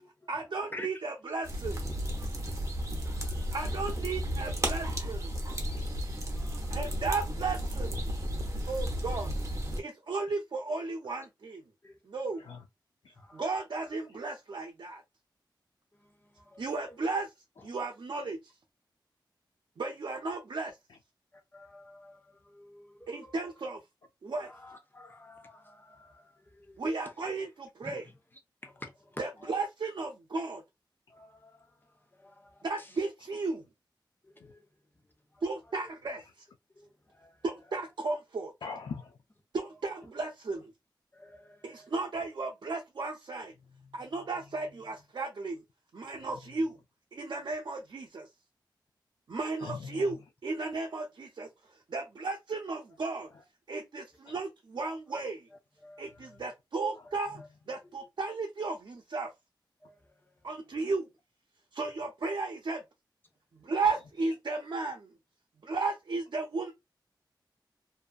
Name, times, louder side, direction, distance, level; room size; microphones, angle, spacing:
voice 1, 0.3-1.9 3.5-5.3 6.7-8.1 8.7-9.3 9.8-11.6 12.1-12.4 13.3-15.0 16.6-17.3 17.6-18.4 19.8-20.8 23.1-23.8 24.2-24.5 26.8-28.1 29.2-30.6 32.6-33.6 35.4-36.2 37.4-38.5 39.5-40.7 41.6-43.5 43.9-45.6 45.9-46.8 47.1-48.3 49.3-50.2 50.4-51.5 51.9-53.3 53.7-55.5 56.0-57.4 57.7-59.3 60.4-61.1 61.7-62.8 63.5-65.1 65.6-66.7, right 3 dB, 65° right, 0.5 m, -34 dB
sound 1, 1.4-9.8, equal, 40° right, 0.8 m, -33 dB
voice 2, 6.4-6.8 11.8-11.9 13.2-13.4 16.5-16.8 21.5-22.2 22.5-23.3 24.6-26.8 27.8-27.9 28.6-28.9 31.1-31.6 32.2-32.5 34.2-34.6 36.8-36.9 37.1-37.3 41.1-41.9 55.8-56.1 59.8-60.0, left 2 dB, 25° left, 0.5 m, -50 dB
voice 3, 38.6-39.2 43.6-44.6 46.1-46.3 49.6-50.3 54.3-54.4 56.2-56.3 56.9-57.1 57.3-57.5 61.8-62.0 63.8-64.0, left 5 dB, 90° left, 0.4 m, -45 dB
2.6 x 2.3 x 2.4 m
wide cardioid pair, 115°, 8 cm